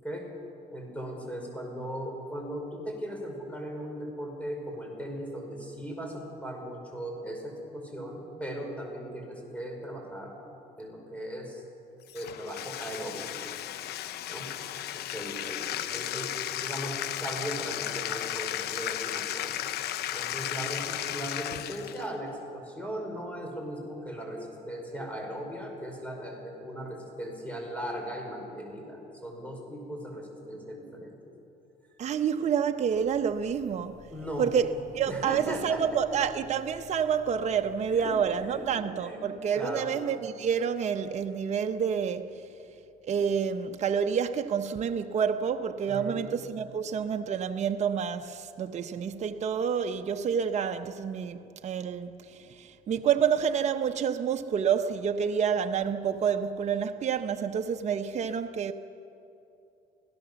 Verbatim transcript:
¿okey? Entonces, cuando cuando tú te quieres enfocar en un deporte como el tenis, donde sí vas a ocupar mucho esa explosión, pero también tienes que trabajar en lo que es el trabajo aeróbico, ¿no? El el el el, digamos, cardio tradicional de de la natación. Entonces, la resi la resistencia a la explosión no es lo mismo que la resistencia aerobia, que es la eh eh, una resistencia larga y mantenida. Son dos tipos de resistencia diferentes. Ay, yo juraba que era lo mismo, No. porque yo a veces salgo co ah, y también salgo a correr media hora, no tanto, porque alguna vez Claro. me midieron el el nivel de, em, calorías que consume mi cuerpo, porque a un Ujú. momento sí me puse un entrenamiento más nutricionista y todo, y yo soy delgada, entonces mi el mi cuerpo no genera muchos músculos y yo quería ganar un poco de músculo en las piernas, entonces me dijeron que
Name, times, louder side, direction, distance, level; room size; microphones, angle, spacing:
voice 1, 0.7-10.3 10.8-11.6 12.1-13.3 14.3-14.5 14.9-19.6 20.1-31.2 34.1-34.5 35.1-36.0 37.9-38.1 38.5-38.6 39.0-39.2 39.5-39.9 45.9-46.2, equal, 10° left, 5.4 m, -38 dB
Bathtub (filling or washing), 12.1-22.1, left 12 dB, 70° left, 0.7 m, -35 dB
voice 2, 32.0-34.0 34.4-42.5 43.0-58.7, right 7 dB, 40° right, 0.9 m, -28 dB
sound 1, 32.9-38.7, left 2 dB, 45° left, 4.6 m, -53 dB
26.5 x 16.5 x 7.1 m
cardioid pair, 110°, 17 cm